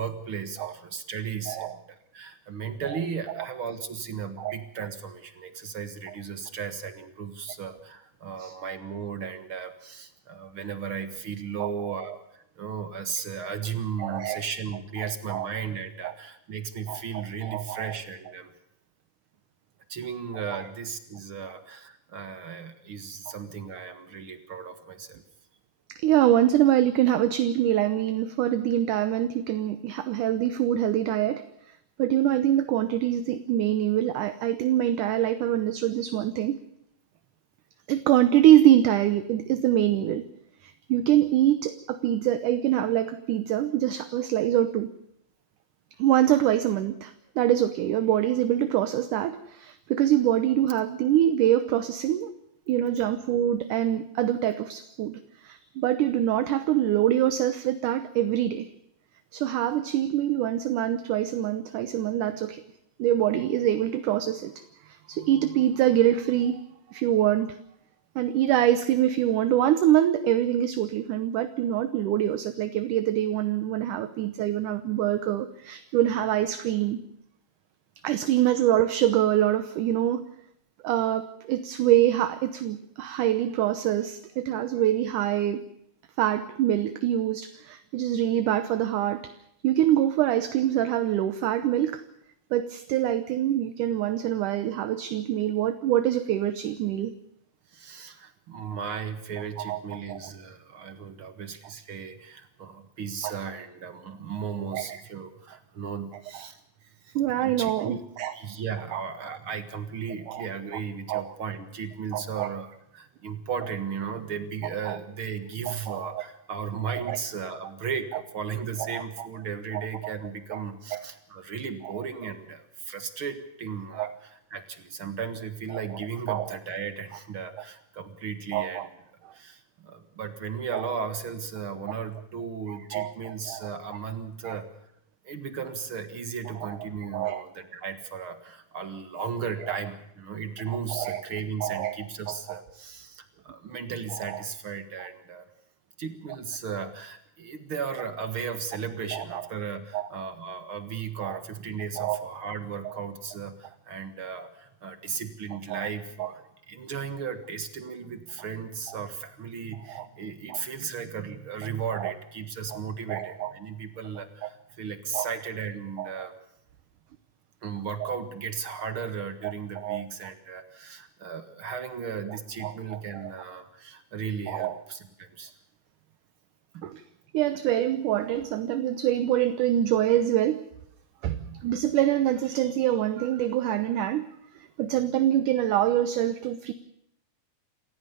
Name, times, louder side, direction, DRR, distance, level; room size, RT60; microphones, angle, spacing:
voice 1, 0.0-18.5 19.9-25.2 97.7-108.0 108.3-128.9 129.3-134.7 135.2-145.4 146.0-166.4 167.6-175.5 176.7-176.8, right 6 dB, 50° right, 10 dB, 1.8 m, -36 dB
voice 2, 11.6-12.2 14.0-14.4 15.0-15.5 16.0-16.1 16.9-17.9 20.5-20.6 23.3-23.4 25.9-36.6 37.9-40.3 40.6-44.9 46.0-52.3 52.7-58.7 59.3-62.6 63.0-66.6 66.9-67.6 68.2-77.0 78.0-80.3 80.8-85.7 86.2-89.3 89.6-92.0 92.5-97.1 99.6-100.3 103.2-103.4 104.7-105.0 107.2-108.3 108.9-109.0 110.3-110.5 111.1-111.3 112.1-112.5 114.8-115.0 115.7-116.3 117.1-117.2 118.8-119.3 119.7-120.1 120.5-120.6 120.9-121.0 121.8-121.9 123.9-124.2 126.3-126.5 128.5-128.9 130.7-130.8 132.7-133.7 134.4-134.6 136.6-136.8 137.1-137.4 139.7-139.8 140.7-141.2 141.6-142.0 142.3-142.6 144.2-144.4 145.0-145.1 149.1-149.5 149.9-150.1 151.2-151.4 152.0-152.3 152.8-152.9 155.7-155.9 156.2-156.3 159.9-160.1 160.5-160.6 161.9-162.1 162.7-162.8 163.1-163.5 164.4-164.5 165.1-165.3 166.0-166.3 168.0-168.1 169.4-170.1 172.6-173.3 174.5-174.8 176.8-177.0 177.3-180.6 181.2-184.3 184.5-186.7, right 12 dB, 70° right, 11 dB, 2.2 m, -25 dB
28.0 x 15.0 x 6.9 m, 0.75 s
omnidirectional pair, 4.2 m